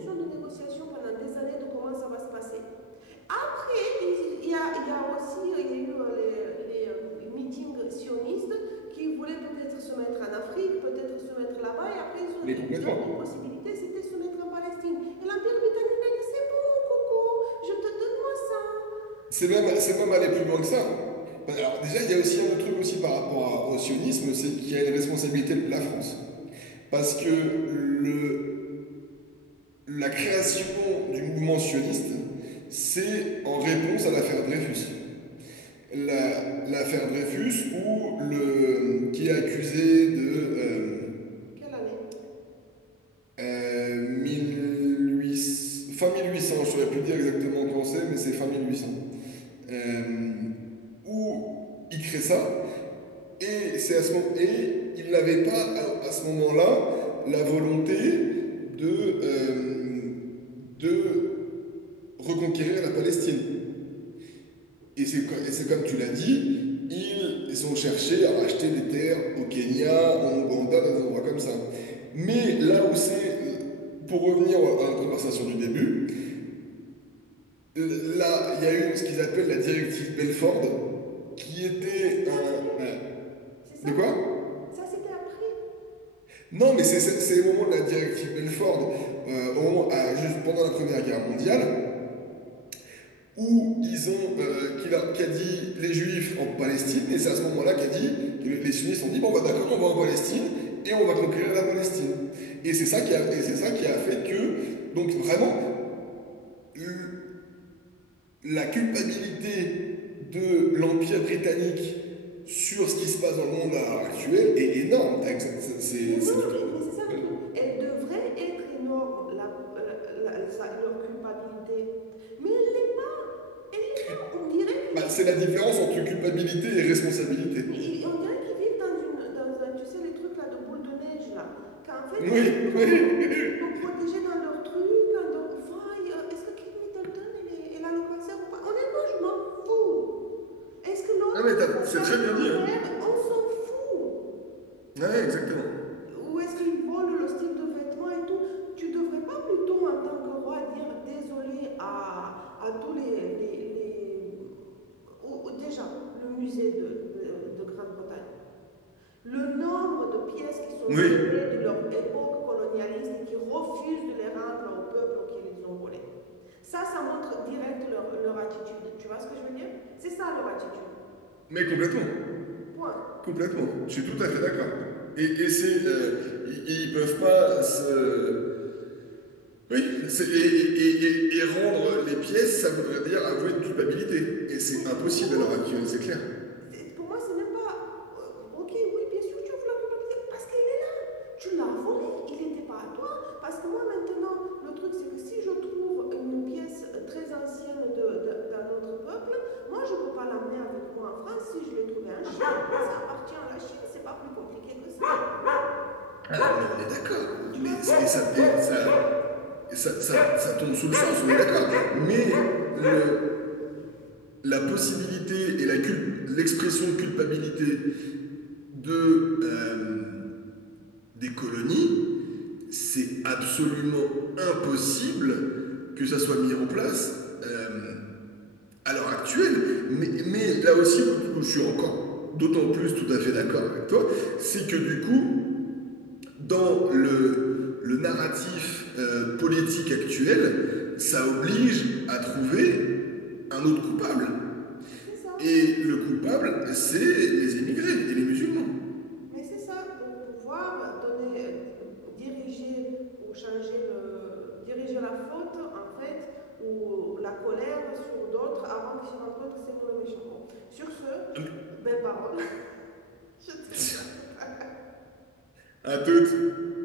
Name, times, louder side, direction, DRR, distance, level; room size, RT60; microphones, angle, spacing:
voice 1, 0.1-2.7 3.0-18.9 41.6-42.0 81.9-82.0 82.3-82.8 83.7-84.0 84.8-85.6 116.0-121.9 122.2-123.3 123.7-125.1 127.7-131.5 131.8-132.3 132.7-133.1 133.6-140.1 140.8-141.5 141.7-144.1 146.1-154.5 155.2-158.3 159.2-166.0 166.7-169.7 170.0-170.9 172.7-173.0 184.7-185.5 186.7-187.8 188.1-191.1 191.4-205.1 207.6-208.3 211.9-212.2 229.9-230.1 245.1-245.4 249.3-252.9 253.2-256.2 256.6-261.2 261.7-262.6 263.4-264.7, right 2 dB, 80° right, 2 dB, 1.1 m, -31 dB
voice 2, 12.4-13.0 19.3-20.9 21.5-26.1 26.5-28.4 29.9-34.9 35.4-41.1 43.4-49.0 49.2-49.4 49.7-50.5 51.0-51.4 51.9-52.8 53.4-54.7 55.0-58.3 58.6-60.1 60.6-61.2 62.2-63.4 65.0-66.6 66.9-73.6 74.1-76.3 77.8-80.8 81.4-83.0 83.8-84.2 86.3-91.8 92.9-93.0 93.4-105.7 106.7-107.1 108.4-109.8 110.2-111.9 112.5-116.3 117.1-117.3 125.0-127.7 132.2-133.5 141.3-142.6 145.0-145.7 160.9-161.2 171.5-172.1 173.3-174.7 175.2-178.4 179.7-186.2 206.3-208.9 209.7-212.4 212.7-213.2 214.4-216.0 216.3-218.1 218.7-220.2 221.2-222.0 222.7-225.5 226.0-227.1 227.4-228.0 228.8-232.0 232.3-235.4 236.4-237.4 237.8-242.8 243.5-244.4 244.8-245.1 245.4-248.7 261.4-261.5 263.7-264.1 265.8-266.4, right 2 dB, 40° right, 4 dB, 0.7 m, -25 dB
sound 1, 202.3-202.9 205.0-205.6 206.4-206.6 207.9-208.1 208.4-208.6 208.8-209.0 210.1-210.3 210.9-211.9 212.3-212.5 212.8-213.0, left 3 dB, 55° left, 0.6 m, -22 dB
9.5 x 5.8 x 3.5 m, 2.4 s
head